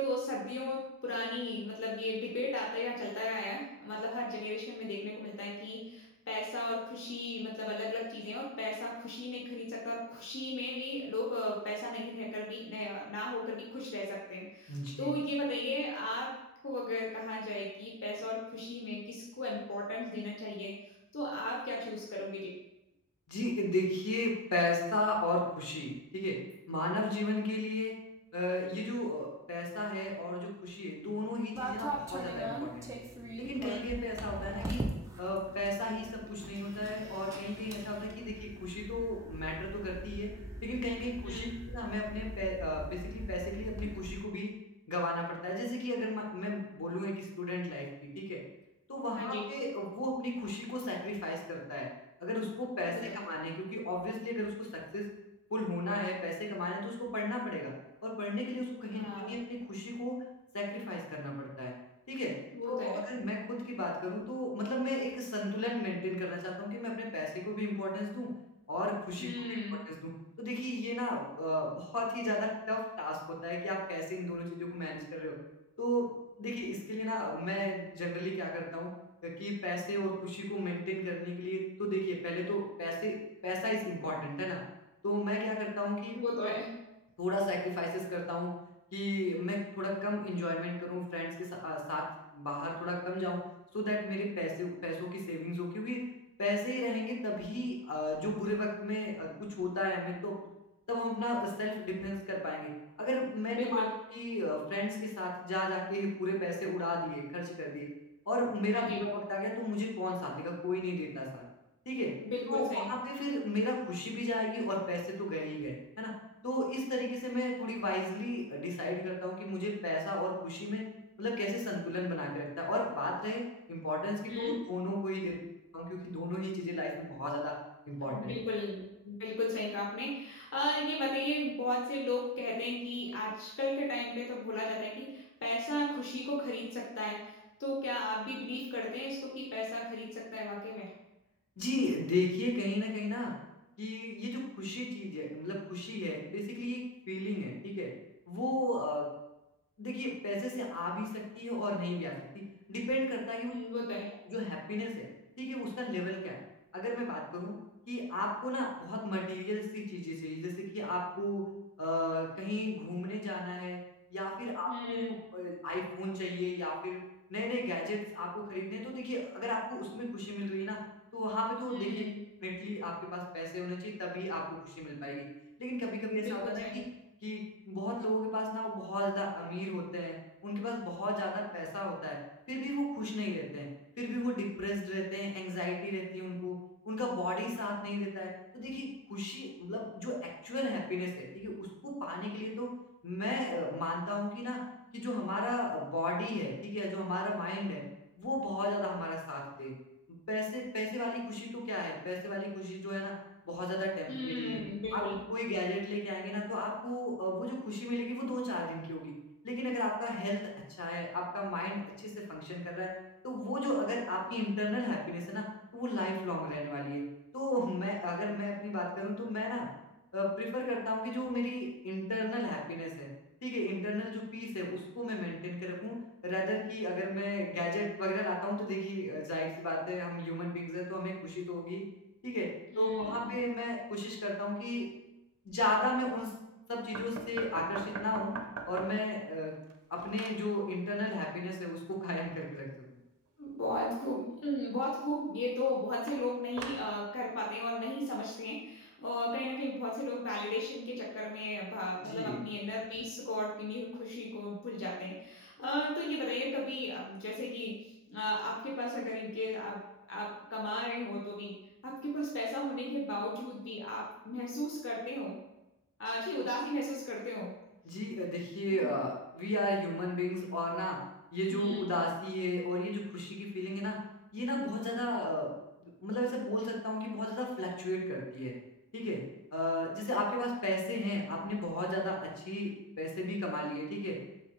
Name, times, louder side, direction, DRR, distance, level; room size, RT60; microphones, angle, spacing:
voice 1, 0.0-16.4 16.6-20.7 21.1-22.5 41.2-41.5 49.1-49.4 52.8-53.2 58.9-59.3 62.5-63.0 69.2-69.8 86.1-86.8 103.5-103.9 108.7-109.0 112.2-112.9 124.3-124.5 128.1-140.9 153.5-154.1 164.6-165.2 171.7-172.2 176.2-176.8 204.1-205.2 232.7-233.3 243.4-257.7 258.1-259.8 260.1-261.5 261.8-265.4 266.0-267.5 268.8-268.9 271.5-271.9, left 1 dB, 55° left, -2 dB, 0.6 m, -36 dB
voice 2, 14.7-15.2 23.3-26.4 26.7-27.9 28.3-32.9 33.4-34.8 35.2-40.3 40.6-44.5 44.9-48.4 48.9-51.9 52.2-55.1 55.5-57.7 58.0-60.2 60.5-61.7 62.1-62.3 62.7-68.3 68.7-70.1 70.4-75.3 75.8-76.1 76.4-78.9 79.2-84.6 85.0-86.2 87.2-88.5 88.9-92.1 92.3-93.4 93.7-96.0 96.4-100.3 100.9-102.7 103.0-103.9 104.1-107.9 108.3-111.4 111.9-112.1 112.5-116.1 116.4-120.8 121.2-123.4 123.7-125.4 125.7-127.5 127.9-128.3 141.6-143.3 143.8-146.8 147.1-147.9 148.3-149.1 149.8-152.4 152.7-153.5 154.3-155.1 155.4-156.4 156.7-157.5 157.9-161.4 161.8-163.8 164.1-167.0 167.3-170.8 171.1-172.1 172.4-175.2 175.6-176.8 177.2-180.2 180.4-182.2 182.5-183.7 184.0-186.6 186.8-192.7 193.0-194.6 194.9-197.8 198.2-199.7 200.3-203.1 203.4-204.6 204.9-205.0 205.3-209.1 209.4-210.4 210.8-212.9 213.2-215.4 215.7-217.0 217.3-219.7 220.1-223.1 223.4-226.0 226.2-231.8 232.2-232.5 232.7-234.9 235.4-236.3 236.7-238.3 238.7-239.6 239.9-242.7 252.0-252.4 267.8-271.0 271.3-274.0 274.3-275.6 275.8-278.5 278.9-279.2 279.5-282.7 283.0-284.2, left 1 dB, 85° left, 0 dB, 0.8 m, -35 dB
sound 1, 31.5-44.2, right 1 dB, 15° right, 0.3 m, -42 dB
sound 2, 236.9-239.2 239.5-240.5 246.1-246.9, right 5 dB, 85° right, 0.4 m, -42 dB
3.4 x 3.1 x 3.0 m, 0.91 s
head